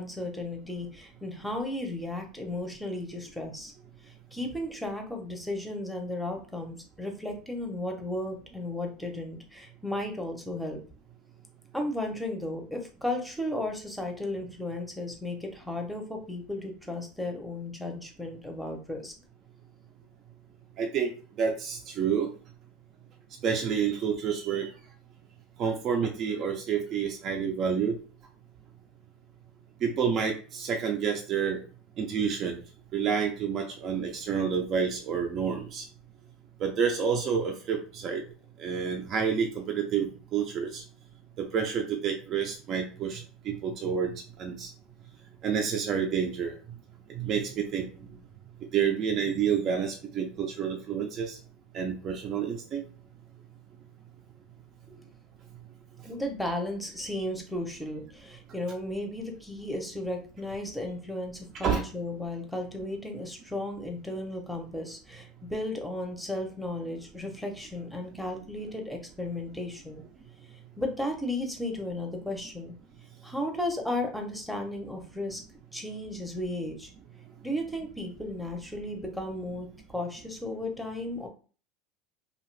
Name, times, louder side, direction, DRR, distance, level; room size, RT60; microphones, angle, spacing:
voice 1, 0.0-3.7 4.3-10.8 11.7-19.1 56.0-70.0 70.8-72.7 73.2-75.4 75.7-76.9 77.4-79.7 79.9-81.3, left 1 dB, ahead, 2 dB, 0.8 m, -34 dB
voice 2, 20.8-21.1 21.4-22.3 23.4-24.7 25.6-28.0 29.8-31.6 32.0-32.6 32.9-35.9 36.6-38.2 38.6-40.8 41.4-43.2 43.4-44.1 44.4-44.7 45.4-46.5 47.1-47.9 48.7-51.4 51.7-52.8 61.6-61.8, right 7 dB, 45° right, 2 dB, 0.5 m, -29 dB
2.7 x 2.4 x 3.2 m, 0.38 s
supercardioid pair, 125°, 0 cm